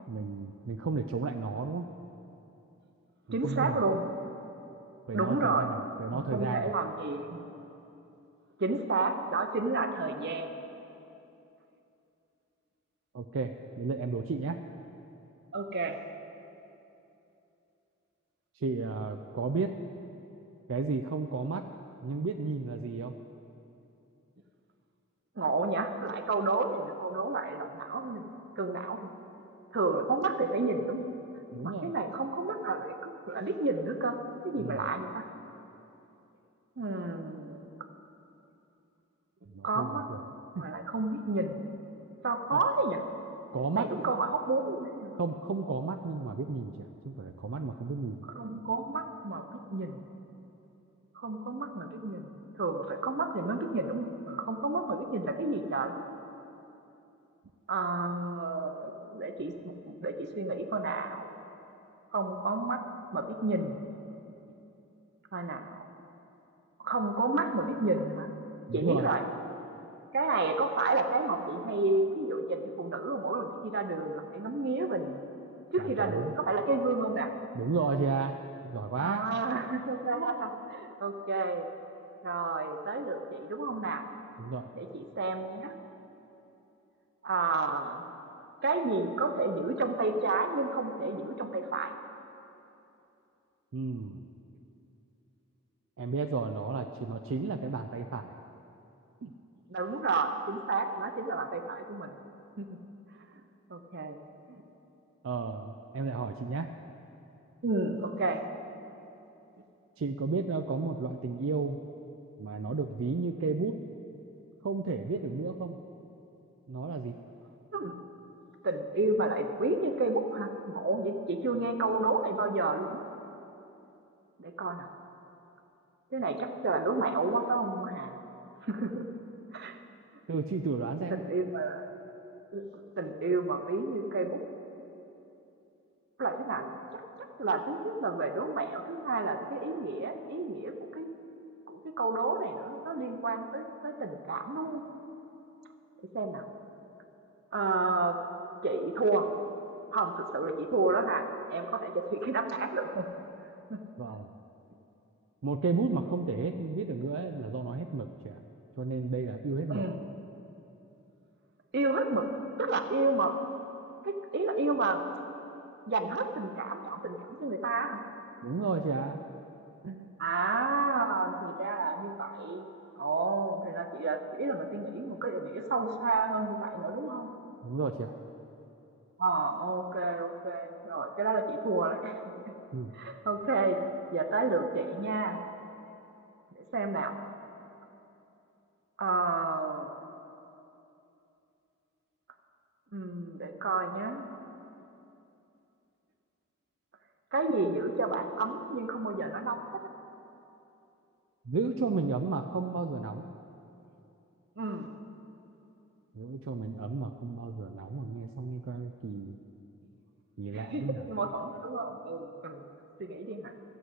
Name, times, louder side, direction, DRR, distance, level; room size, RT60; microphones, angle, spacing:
voice 1, 0.1-1.8 3.4-3.8 5.1-6.7 13.1-13.5 13.8-14.6 18.6-19.7 20.7-21.6 22.0-23.1 31.5-31.9 34.6-34.8 39.5-40.2 40.6-40.7 42.5-42.6 43.5-43.9 45.1-48.3 68.7-69.1 75.8-76.3 77.5-78.4 78.6-79.2 84.4-84.7 93.7-94.2 96.0-98.3 99.2-99.3 105.2-106.7 110.0-111.8 112.4-113.8 114.6-115.8 116.7-117.2 130.3-131.2 154.0-154.3 155.4-158.4 158.8-159.8 168.4-169.2 169.8-170.1 177.6-178.1 182.7-182.9 201.5-203.3 206.1-209.3 210.4-211.0, right 4 dB, 70° right, 5 dB, 0.5 m, -33 dB
voice 2, 3.3-4.0 5.1-5.7 6.1-7.4 8.6-10.5 15.5-16.0 25.4-28.3 28.6-29.1 29.7-31.1 31.6-35.2 36.8-37.7 39.6-40.0 40.6-41.6 42.2-43.0 43.7-45.1 48.3-50.0 51.2-55.9 57.7-61.3 62.1-62.8 63.1-63.8 65.3-65.9 66.8-68.3 68.7-69.2 70.1-75.2 75.7-77.3 79.0-81.7 82.2-84.0 84.7-85.7 87.2-88.1 88.6-91.9 99.7-102.1 102.6-102.7 103.7-104.2 104.5-104.6 107.6-108.4 117.7-118.0 118.6-123.0 124.4-124.9 126.1-128.1 128.6-129.0 129.5-129.8 131.1-131.9 132.5-132.7 133.0-134.4 136.2-137.0 137.4-141.1 141.7-144.8 146.1-146.4 147.5-148.2 148.6-149.3 149.9-153.1 153.7-153.8 159.7-160.0 161.7-162.3 162.6-163.4 164.0-165.1 165.9-168.0 170.2-172.7 173.0-177.3 179.2-182.5 182.9-183.8 184.1-185.4 186.5-187.1 189.0-189.9 192.9-194.2 197.3-199.6 204.6-204.9 210.5-212.7 213.0-213.5, right 3 dB, 55° right, 7 dB, 0.8 m, -31 dB
14.0 x 7.7 x 8.1 m, 2.8 s
head